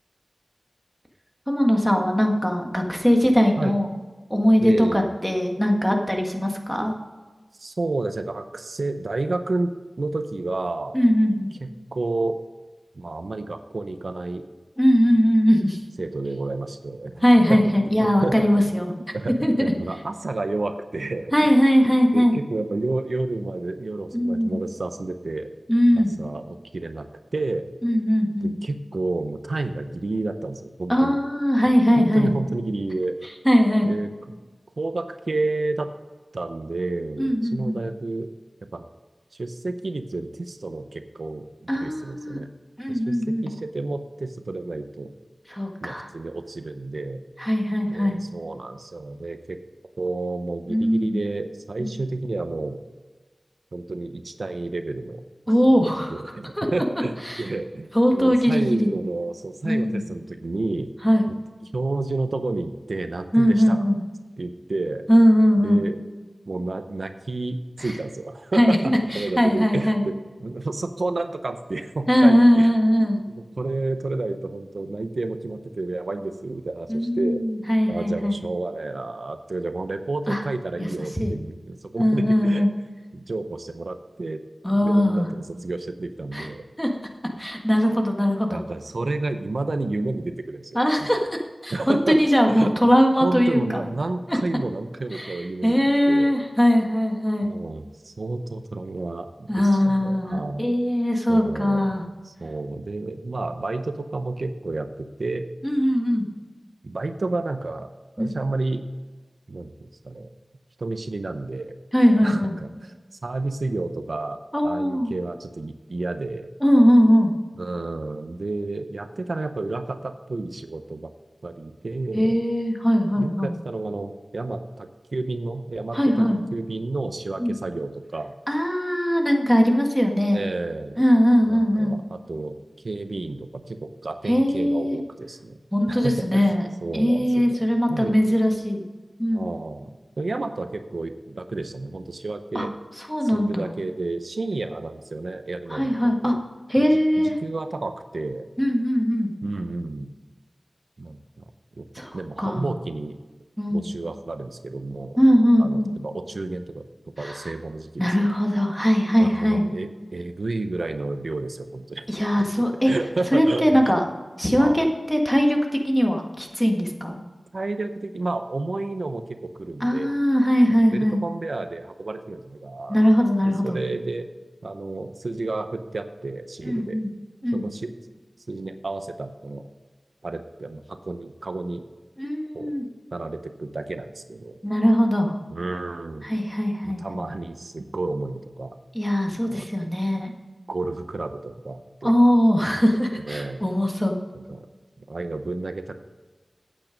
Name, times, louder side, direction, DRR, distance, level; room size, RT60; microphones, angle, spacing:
voice 1, 1.5-3.9 4.3-6.9 10.9-11.5 14.8-15.8 17.2-18.9 19.4-19.5 21.3-22.4 24.1-24.6 25.7-26.1 27.8-28.5 30.9-32.3 33.4-34.0 37.2-37.8 41.7-42.4 42.8-43.5 45.5-46.1 47.4-48.2 50.7-51.2 51.8-51.9 55.5-56.1 56.6-56.7 57.3-57.5 57.9-58.9 59.6-60.0 61.0-61.3 63.3-64.0 65.1-65.8 67.8-68.0 68.5-68.8 69.1-70.1 72.1-73.2 76.9-78.4 80.3-80.4 80.8-80.9 81.2-81.3 82.0-82.7 84.6-85.3 86.3-86.5 86.8-86.9 87.4-88.6 90.7-91.3 91.6-93.8 95.1-97.5 99.5-102.0 105.6-106.3 108.2-108.3 111.9-112.5 114.5-115.1 116.6-117.3 122.1-123.5 125.9-126.4 127.4-127.5 128.5-130.4 131.0-132.0 134.3-135.0 135.7-136.7 136.9-138.8 139.2-139.5 142.5-142.7 143.1-143.6 145.7-146.4 146.7-147.4 148.6-149.3 151.9-152.1 152.4-152.7 153.6-153.9 155.2-155.9 157.2-157.5 158.0-159.7 162.1-162.9 163.3-164.0 164.4-167.2 169.8-171.2 172.9-173.8 176.6-177.1 177.4-177.7 182.2-182.8 184.6-185.4 186.2-187.3 188.9-190.3 192.0-194.2, equal, 5° left, 2 dB, 1.7 m, -20 dB
voice 2, 4.6-5.1 7.5-11.0 11.6-12.4 13.0-14.4 16.0-18.7 19.1-21.6 22.1-25.5 25.9-27.7 28.4-31.2 32.0-33.2 33.8-34.1 34.8-35.9 36.3-38.3 38.6-38.9 39.3-42.5 42.9-45.1 45.8-47.2 47.9-49.6 50.0-52.8 53.7-55.2 55.8-60.9 61.7-63.8 64.4-65.0 65.6-66.0 66.5-70.1 70.4-72.7 73.6-77.4 77.9-82.6 83.1-84.4 84.7-86.7 88.5-91.1 91.7-92.2 92.5-92.7 93.1-95.8 96.1-96.4 97.4-100.6 101.2-101.9 102.2-105.5 106.8-107.9 108.2-108.8 109.5-110.3 110.8-111.7 112.2-116.5 117.6-121.1 121.4-122.4 123.2-128.4 130.3-131.0 131.4-132.6 132.8-135.6 135.9-136.5 136.8-138.2 139.3-142.7 143.2-146.4 146.8-148.5 149.4-150.1 151.0-151.5 151.8-151.9 152.1-153.2 153.7-155.2 155.6-156.8 157.2-158.3 159.2-162.1 162.6-163.9 164.5-164.8 167.5-170.2 170.9-173.0 173.4-174.3 174.6-177.0 177.5-177.9 178.5-179.6 180.2-181.8 182.5-182.7 183.1-184.6 185.5-186.3 186.8-188.8 189.3-189.7 190.7-192.2 193.2-193.7 194.5-194.7 195.0-195.9, right 2 dB, 75° right, 8 dB, 0.7 m, -31 dB
8.9 x 8.5 x 5.1 m, 1.3 s
wide cardioid pair, 65°, 0 cm